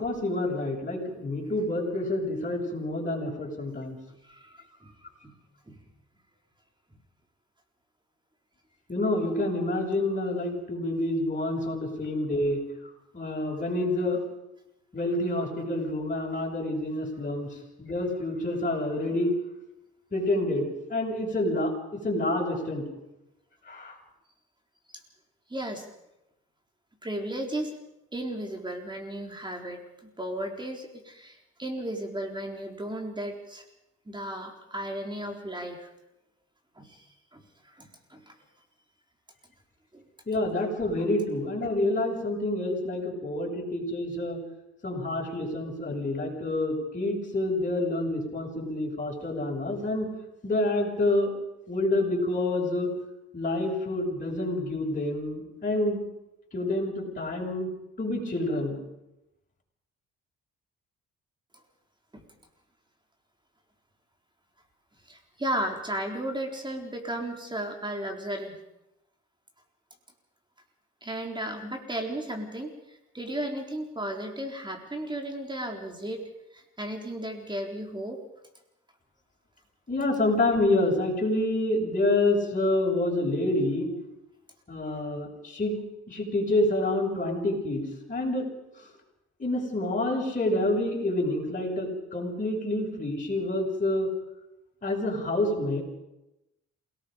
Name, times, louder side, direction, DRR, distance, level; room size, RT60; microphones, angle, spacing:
voice 1, 0.0-4.0 8.9-12.6 13.1-14.2 14.9-17.5 17.8-19.3 20.1-22.8 23.7-24.0 40.3-44.4 44.8-50.1 50.4-51.3 51.7-52.9 53.3-56.0 56.5-57.7 58.0-58.8 79.9-83.9 84.7-85.8 86.1-88.5 89.4-94.1 94.8-95.8, left 2 dB, 25° left, -2 dB, 7.3 m, -28 dB
voice 2, 4.2-5.0 5.2-5.4 5.7-5.8 6.9-7.0 24.9-25.0 25.5-25.9 27.0-27.8 28.1-33.6 34.1-35.9 36.8-37.1 37.3-38.4 39.9-40.0 62.1-62.3 65.1-68.6 71.0-78.2, right 1 dB, 15° right, 2 dB, 4.0 m, -35 dB
28.0 x 18.5 x 5.3 m, 0.90 s
cardioid pair, 90°, 30 cm